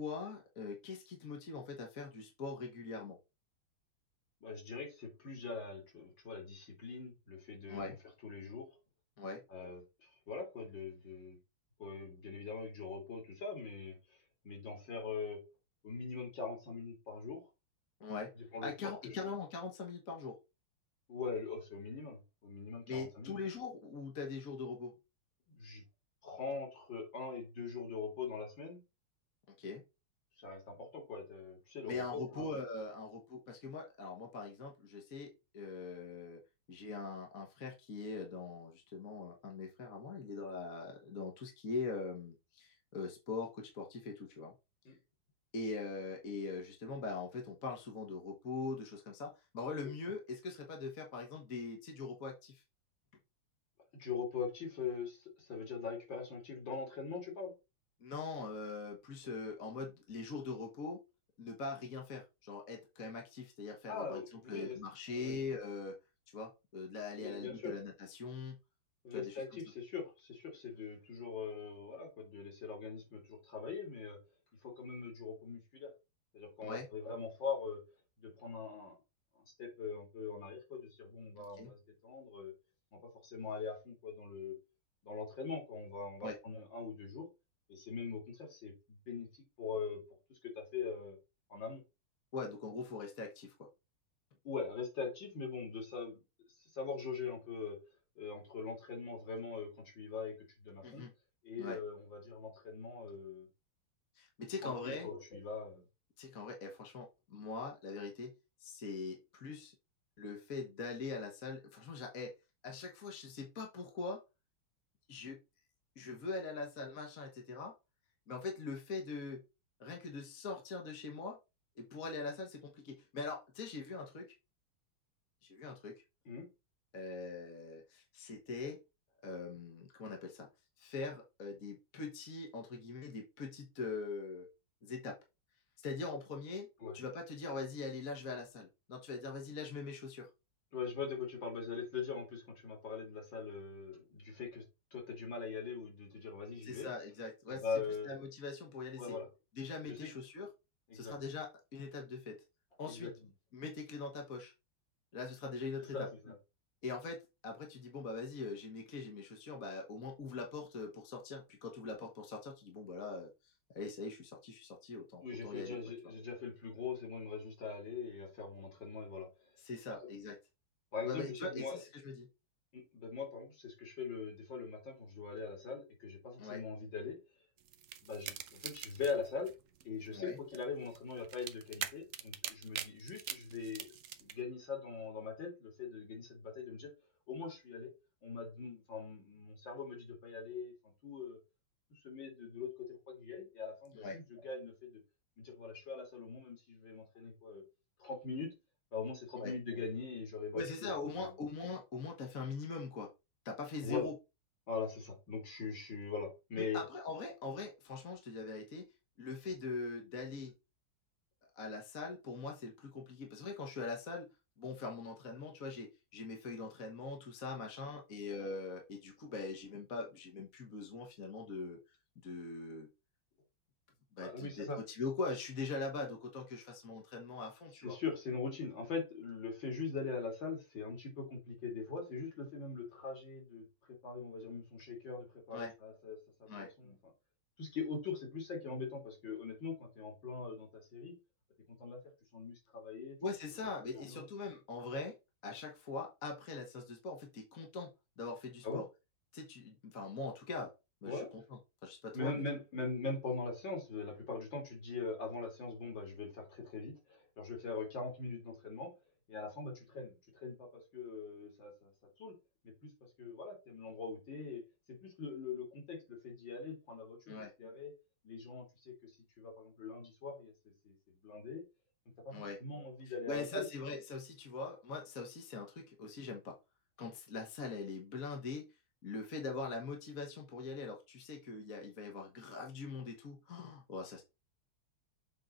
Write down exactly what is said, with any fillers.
Toi, heu, qu'est-ce qui te motive en fait à faire du sport régulièrement? Bah, je dirais que c'est plus la tu tu vois, la discipline, le fait de d'en Ouais, faire tous les jours. ouais, Heu, voilà quoi, de de ouais, bien évidemment avec du repos tout ça, mais mais d'en faire, heu, au minimum quarante-cinq minutes par jour. ouais. Dépend le Ah sport quaren que je fais. carrément quarante-cinq minutes par jour? Ouais, oh, c'est au minimum, au minimum Mais quarante-cinq tous minutes. les jours ou tu as des jours de repos? Je prends entre un et deux jours de repos dans la semaine. OK. Ça reste important quoi, de tu sais le Mais un repos, c'est repos, heu, important. un repos parce que moi alors moi par exemple, je sais, heu, j'ai un un frère qui est dans justement, heu, un de mes frères à moi, il est dans la dans tout ce qui est, hem, heu, sport, coach sportif et tout, tu vois? Mmh. Et heu et heu, justement, bah, en fait, on parle souvent de repos, de choses comme ça. Bah, en vrai, le mieux, est-ce que ce serait pas de faire, par exemple, des tu sais, du repos actif? Du repos actif, heu, ç ça veut dire de la récupération active dans l'entraînement, tu parles? Non, heu, plus, heu, en mode les jours de repos, ne pas rien faire. Genre être quand même actif, c'est-à-dire faire, heu, Ah, par exemple, oui, heu, rest ouais. marcher, heu, tu vois? Heu, de la aller à Oui, la bien limite de sûr. la natation, tu vois? Des Rester choses comme actif, ça. c'est sûr, c'est sûr, c'est de toujours, heu, voilà quoi, de laisser l'organisme toujours travailler, mais heu, il faut quand même du repos musculaire. C'est-à-dire quand on va Ouais, travailler vraiment fort, heu, de prendre un un step, heu, un peu en arrière quoi, de se dire: «Bon, on va on OK. va se détendre, heu, on va pas forcément aller à fond quoi dans le dans l'entraînement quoi». On va on va Ouais, prendre un ou deux jours et c'est même au contraire, c'est bénéfique pour, heu, pour tout ce que tu as fait, heu, en amont. ouais, donc en gros, faut rester actif, quoi. Ouais, rester actif, mais bon, de sa savoir jauger un peu, heu heu, entre l'entraînement vraiment, heu, quand tu y vas et que tu te donnes à fond Mmh. et Ouais. heu, on va dire l'entraînement, heu, Mais tu sais qu'en tranquille quoi, vrai où tu y vas, heu Tu sais qu'en vrai, eh franchement, moi, la vérité, c'est plus le fait d'aller à la salle. Franchement, j'a eh, à chaque fois, je sais pas pourquoi, je je veux aller à la salle, machin, et cetera. Mais en fait, le fait de rien que de sortir de chez moi et pour aller à la salle, c'est compliqué. Mais alors, tu sais, j'ai vu un truc, j'ai vu un truc, mmh, heu, c'était, hem, comment on appelle ça? Faire, heu, des petits entre guillemets, des petites, heu, étapes. C'est-à-dire en premier, tu ouais. vas pas te dire: «Vas-y, allez, là, je vais à la salle». Non, tu vas dire: «Vas-y, là, je mets mes chaussures». Ouais, je vois de quoi tu parles. Bah, j'allais te le dire en plus quand tu m'as parlé de la salle, heu, du fait que toi tu as du mal à y aller ou de te dire: «Vas-y, j'y C'est vais». ça, exact. Ouais, Bah, c'est plus la heu, motivation pour y aller, ouais, c'est voilà. déjà mets Je tes sais que chaussures, ce sera exact, déjà une étape de faite. Ensuite, exactement. mets tes clés dans ta poche. Là, ce sera déjà une C'est autre ça, c'est étape. ça. Et en fait, après tu dis: «Bon, bah, vas-y, heu, j'ai mes clés, j'ai mes chaussures, bah, au moins ouvre la porte, heu, pour sortir». Puis quand tu ouvres la porte pour sortir, tu dis: «Bon, bah, là, heu, allez, ça y est, je suis sorti, je suis sorti, autant Oui, j'ai autant y fait aller, déjà quoi», tu j'ai vois? j'ai déjà fait le plus gros, c'est bon, il me reste juste à aller et à faire mon entraînement et voilà. C'est ça, exact. Par Ouais, exemple, mais je tu sais vois? que Et ça, moi c'est ce que je me dis. mmh, bah, moi, par exemple, c'est ce que je fais le des fois le matin quand je dois aller à la salle et que j'ai pas forcément Ouais, envie d'aller. Bah, je en fait, je vais à la salle et je sais que ouais, quoi qu'il arrive, mon entraînement, il va pas être de qualité. Donc je me dis juste, je vais gagner ça dans dans ma tête, le fait de gagner cette bataille, de me dire: «Au moins je suis allé». On m'a d enfin, mon cerveau me dit de pas y aller, enfin tout, heu, tout se met de de l'autre côté pour pas que j'y aille et à la fin, bah, ouais, juste je gagne le fait de me dire: «Voilà, je suis à la salle au moins, même si je vais m'entraîner quoi, heu, trente minutes, bah, au moins c'est trente ouais. minutes de gagner et j'aurais Ouais, c'est battu, ça, au heu, moins au moins au moins tu as fait un minimum, quoi. Tu as pas fait voilà, zéro. voilà, c'est ça. Donc je suis je suis voilà, Mais mais après, en vrai en vrai, franchement, je te dis la vérité, le fait de d'aller à la salle, pour moi, c'est le plus compliqué. Parce que c'est vrai, quand je suis à la salle, bon, faire mon entraînement, tu vois, j'ai j'ai mes feuilles d'entraînement, tout ça, machin et heu et du coup, bah, j'ai même pas j'ai même plus besoin finalement de de, bah, bah, de oui, c'est d'être ça. motivé ou quoi. Je suis déjà là-bas, donc autant que je fasse mon entraînement à fond, tu C'est vois? sûr, c'est une routine. En fait, le fait juste d'aller à la salle, c'est un petit peu compliqué des fois. C'est juste le fait même le trajet, de préparer, on va dire même son shaker, de préparer Ouais, sa sa sa sa ouais, boisson, enfin, tout ce qui est autour, c'est plus ça qui est embêtant parce que honnêtement, quand tu es en plein, heu, dans ta série, bah, tu es content de la faire. Tu sens le muscle travailler, tu ouais, c'est tu ça, mais et surtout même, en vrai, à chaque fois, après la séance de sport, en fait, tu es content d'avoir fait du ah ouais? sport. Tu sais, tu enfin, moi, en tout cas, moi, je suis Ouais. content. Enfin, je sais pas Mais toi, même mais même même même pendant la séance, heu, la plupart du temps, tu te dis, heu, avant la séance: «Bon, bah, je vais le faire très, très vite». Alors je vais faire, heu, quarante minutes d'entraînement et à la fin, bah, tu traînes. Tu traînes pas parce que, heu, ça ça ça te saoule, mais plus parce que, voilà, tu aimes l'endroit où tu es et c'est plus le le le contexte, le fait d'y aller, de prendre la voiture, de se ouais, garer. Les gens, tu sais que si tu vas, par exemple, le lundi soir, il y a c'est c'est c'est blindé, donc tu as pas ouais. forcément envie d'aller à Ouais, la ça, salle. c'est vrai. Ça aussi, tu vois? Moi, ça aussi, c'est un truc aussi, j'aime pas. Quand la salle, elle est blindée, le fait d'avoir la motivation pour y aller, alors que tu sais qu'il y a il va y avoir grave du monde et tout, oh ça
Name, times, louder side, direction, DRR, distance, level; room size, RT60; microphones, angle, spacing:
voice 1, 0.0-3.2 7.7-8.0 9.2-9.4 18.0-18.3 18.6-20.4 22.9-24.9 29.6-29.8 31.9-36.4 36.7-44.5 45.5-52.6 58.0-61.0 61.4-66.0 66.3-68.6 69.1-69.4 76.6-76.9 81.4-81.7 86.2-86.3 92.3-93.7 100.8-101.1 101.6-101.8 104.1-105.1 106.2-108.3 108.6-109.7 110.2-112.3 112.6-114.2 115.1-115.4 116.0-117.7 118.3-119.4 119.8-121.4 121.8-124.3 125.4-125.9 126.9-128.8 129.2-130.5 130.8-134.5 134.8-135.2 135.8-136.7 136.9-140.3 146.6-147.8 148.0-149.2 149.5-150.5 150.9-152.4 152.8-153.1 153.5-154.5 155.1-156.1 156.8-163.3 163.7-165.8 169.6-170.3 171.0-172.3 176.4-176.6 180.1-180.4 193.9-194.2 199.4-199.5 200.5-203.1 203.4-204.1 206.6-208.8 209.2-210.5 211.6-214.3 214.6-221.8 222.2-222.9 224.1-228.0 235.5-235.7 236.5-236.7 243.2-245.2 245.4-247.9 248.2-248.8 249.3-250.7 251.0-252.4 267.3-267.5 272.3-272.6 273.1-276.5 277.0-278.7 279.0-284.2, left 4 dB, 45° left, 1 dB, 1.5 m, -42 dB
voice 2, 4.4-7.9 8.2-8.7 9.5-11.4 11.8-14.0 14.4-15.4 15.8-17.5 18.4-18.7 19.0-19.3 21.1-23.4 25.5-25.8 26.2-28.8 30.4-32.5 44.8-45.0 53.9-57.5 63.9-64.8 65.1-65.4 67.2-67.7 69.0-74.2 74.6-75.9 76.3-77.8 78.2-79.0 79.6-82.5 82.9-84.5 85.0-87.3 87.7-89.3 89.6-90.0 90.3-91.2 91.5-91.8 94.4-96.2 96.7-97.8 98.2-100.3 100.6-101.0 101.4-103.5 104.6-105.8 126.3-126.5 136.8-137.0 140.7-144.6 144.9-146.9 147.5-148.2 149.0-149.3 149.9-150.1 150.9-151.1 152.9-153.3 155.9-156.3 165.2-169.3 169.9-170.1 170.9-171.8 172.7-177.2 178.0-179.5 179.8-183.9 184.2-186.9 187.3-187.9 188.2-190.7 191.0-191.4 191.9-195.0 195.4-197.6 198.0-198.5 198.9-200.9 201.1-201.4 203.8-204.1 204.7-206.8 224.2-224.8 227.8-237.0 237.6-241.1 241.8-242.0 242.3-243.2 243.9-244.3 248.6-248.8 251.1-251.3 252.1-258.9 259.3-261.9 262.2-262.4 262.6-264.6 264.9-267.9 268.2-269.1 269.4-270.5 270.8-271.6 272.2-273.7, left 5 dB, 60° left, 1 dB, 3.2 m, -42 dB
sound 1, 177.6-184.4, right 9 dB, 90° right, 0.7 m, -44 dB
7.7 x 3.8 x 4.1 m, 0.26 s
omnidirectional pair, 2.3 m